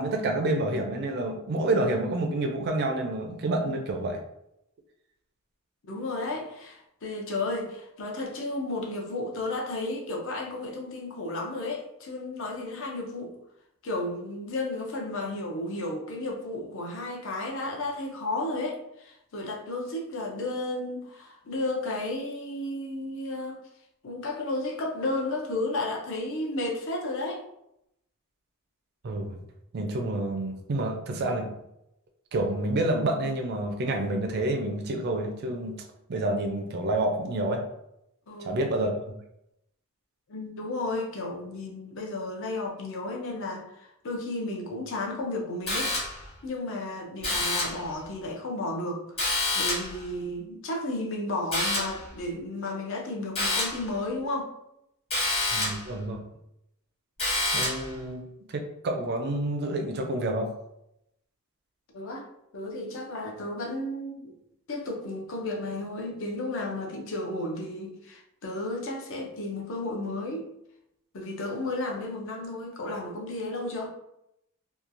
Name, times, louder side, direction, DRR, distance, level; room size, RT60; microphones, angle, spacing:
voice 1, 0.0-4.2 29.0-29.4 29.7-31.6 32.3-35.7 36.1-37.7 38.4-38.9 55.5-56.2 57.5-58.3 58.8-60.5, right 1 dB, 45° right, 3 dB, 0.4 m, -28 dB
voice 2, 5.9-13.4 13.8-23.6 24.0-27.4 38.3-38.6 40.3-45.9 46.4-54.5 61.9-62.2 62.5-64.3 64.7-70.5 71.1-73.9, left 2 dB, 60° left, 1 dB, 0.6 m, -33 dB
sound 1, 45.7-46.3 47.2-47.9 49.2-50.0 51.5-52.1 53.4-53.9 55.1-55.9 57.2-57.9, left 2 dB, 25° left, 1.0 m, -28 dB
2.9 x 2.3 x 2.5 m, 0.81 s
head